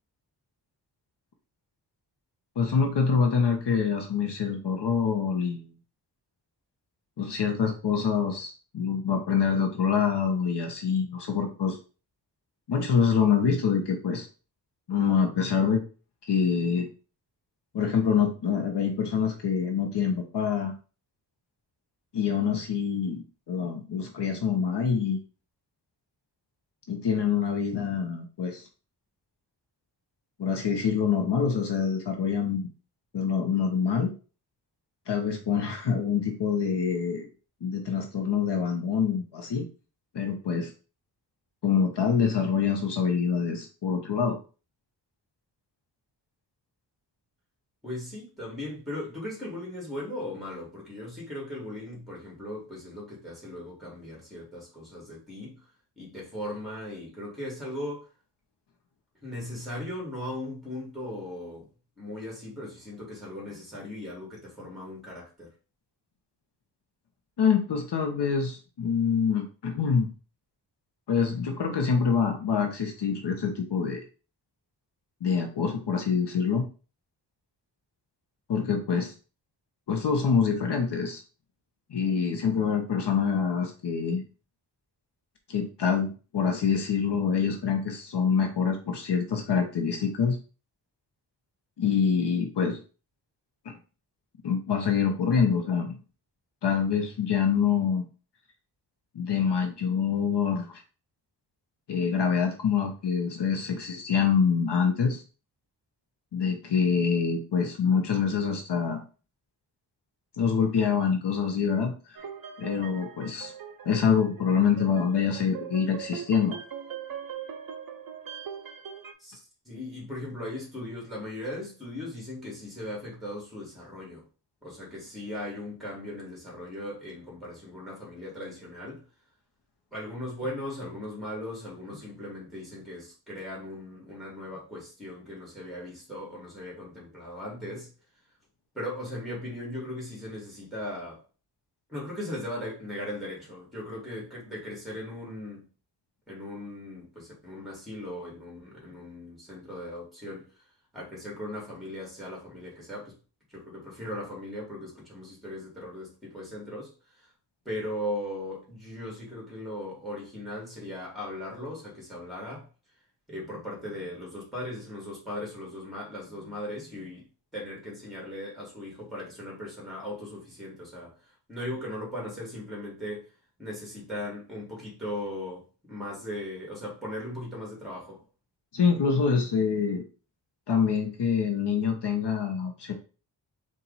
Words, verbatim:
Pues uno que otro va a tener que asumir cierto rol y pues, ciertas cosas los va a aprender de otro lado y así, no sé, porque pues muchas veces lo hemos visto de que pues mm, a pesar de que, por ejemplo, no, no- hay personas que no tienen papá y aún así uh, los cría su mamá y, y tienen una vida, pues, por así decirlo, normal, o sea, se desarrollan pues, no- normal, tal vez con algún tipo de, de trastorno de abandono o así, pero pues como tal desarrollan sus habilidades por otro lado. Pues sí, también, pero ¿tú crees que el bullying es bueno o malo? Porque yo sí creo que el bullying, por ejemplo, pues es lo que te hace luego cambiar ciertas cosas de ti y te forma y creo que es algo necesario, no a un punto muy así, pero sí siento que es algo necesario y algo que te forma un carácter. Eh, pues tal vez, mm, pues yo creo que siempre va, va a existir ese tipo de, de acoso, por así decirlo, porque pues, pues todos somos diferentes y siempre va a haber personas que, que tal, por así decirlo, ellos crean que son mejores por ciertas características y pues va a seguir ocurriendo, o sea, tal vez ya no de mayor eh, gravedad como las que es- existían antes, de que pues muchas veces hasta los golpeaban y cosas así, ¿verdad? Pero pues es algo que probablemente va, vaya a seguir existiendo. Sí, y por ejemplo, hay estudios, la mayoría de estudios dicen que sí se ve afectado su desarrollo. O sea, que sí hay un cambio en el desarrollo en comparación con una familia tradicional. Algunos buenos, algunos malos, algunos simplemente dicen que es, crean un- una nueva cuestión que no se había visto o no se había contemplado antes. Pero, o sea, en mi opinión, yo creo que sí se necesita, no creo que se les deba de- negar el derecho. Yo creo que que de crecer en un, en un, pues, en un asilo, en un, en un centro de adopción, a crecer con una familia, sea la familia que sea, pues yo creo que prefiero la familia porque escuchamos historias de terror de este tipo de centros. Pero yo sí creo que lo original sería hablarlo, o sea, que se hablara eh, por parte de los dos padres, ya sean los dos padres o los dos ma- las dos madres, y tener que enseñarle a su hijo para que sea una persona autosuficiente. O sea, no digo que no lo puedan hacer, simplemente necesitan un poquito más de, o sea, ponerle un poquito más de trabajo. Sí, incluso este, también que el niño tenga opción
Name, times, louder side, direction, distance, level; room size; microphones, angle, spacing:
voice 1, 2.6-5.7 7.2-11.8 12.7-14.3 14.9-15.8 16.3-16.9 17.7-20.7 22.1-25.2 26.9-28.6 30.4-32.7 33.1-34.1 35.1-37.3 37.6-39.6 40.1-40.7 41.6-44.4 67.4-70.1 71.1-74.0 75.2-76.6 78.5-79.1 79.9-81.2 81.9-84.2 85.5-90.4 91.8-92.8 93.7-93.8 94.4-95.9 96.6-98.1 99.1-100.8 101.9-105.2 106.3-109.0 110.4-111.9 112.6-113.5 113.9-116.6 178.7-180.0 180.7-182.9, left 6 dB, 65° left, 0.9 m, -26 dB
voice 2, 47.8-55.7 56.0-58.1 59.2-61.7 62.0-65.5 119.2-124.2 124.6-129.0 129.9-137.9 138.7-141.2 141.9-145.7 146.3-150.6 150.9-153.2 153.5-157.3 157.6-162.7 163.3-167.3 167.5-173.3 173.6-178.2, left 1 dB, ahead, 2.2 m, -38 dB
Ambient arp, 112.2-119.1, right 8 dB, 50° right, 0.6 m, -41 dB
4.3 x 2.5 x 4.0 m
wide cardioid pair, 95°, 43 cm